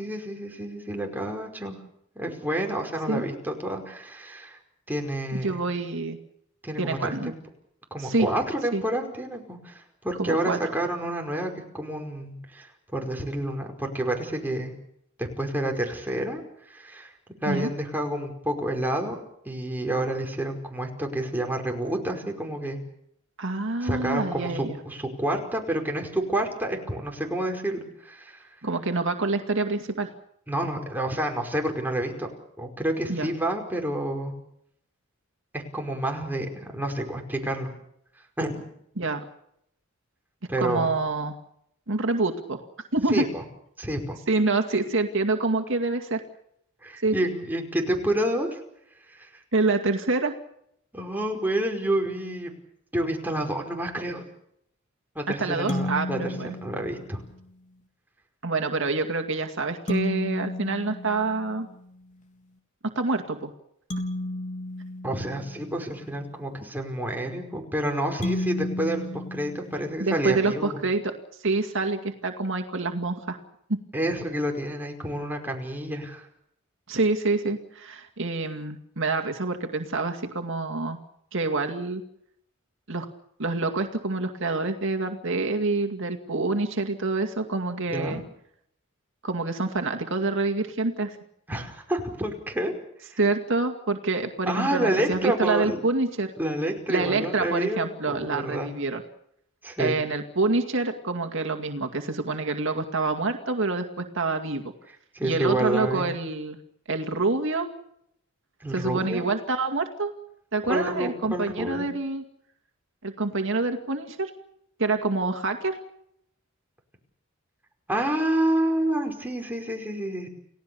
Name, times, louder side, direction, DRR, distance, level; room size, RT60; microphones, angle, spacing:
voice 1, 0.0-1.8 2.1-4.6 4.9-5.6 6.6-7.4 7.9-14.7 15.2-17.1 17.4-19.2 19.4-22.8 23.8-28.4 30.5-34.3 35.5-37.7 38.4-38.7 40.5-40.9 43.1-43.4 43.8-44.2 46.8-48.6 49.1-49.3 50.9-52.5 52.9-54.2 55.1-57.2 65.0-70.8 73.9-76.3 87.9-88.2 91.5-92.7 93.0-93.2 94.4-95.8 96.4-98.7 99.6-99.9 105.1-106.0 108.6-109.2 110.6-111.9 117.9-120.3, right 1 dB, 10° right, 2 dB, 5.1 m, -29 dB
voice 2, 5.3-6.2 6.8-7.3 8.0-8.3 8.7-8.8 10.2-10.6 17.5-17.7 23.4-24.8 28.6-30.1 33.1-33.3 39.0-39.3 40.6-41.4 41.9-42.6 42.9-43.2 44.3-46.2 47.0-47.1 49.5-50.3 55.4-56.5 58.4-61.7 63.0-63.5 70.0-71.1 71.4-73.4 73.7-73.8 76.9-81.0 81.3-82.0 82.9-83.1 83.4-88.2 89.2-91.2 93.2-96.3 96.9-99.0 99.8-104.6 105.2-106.6 106.9-107.7 108.7-110.1 110.5-112.2 113.0-114.3 114.8-115.8, right 3 dB, 65° right, 5 dB, 2.2 m, -27 dB
sound 1, 55.7-57.4 59.9-61.9 63.9-66.0 68.2-70.3, left 1 dB, 35° left, 3.7 m, -33 dB
30.0 x 18.0 x 7.0 m, 0.73 s
head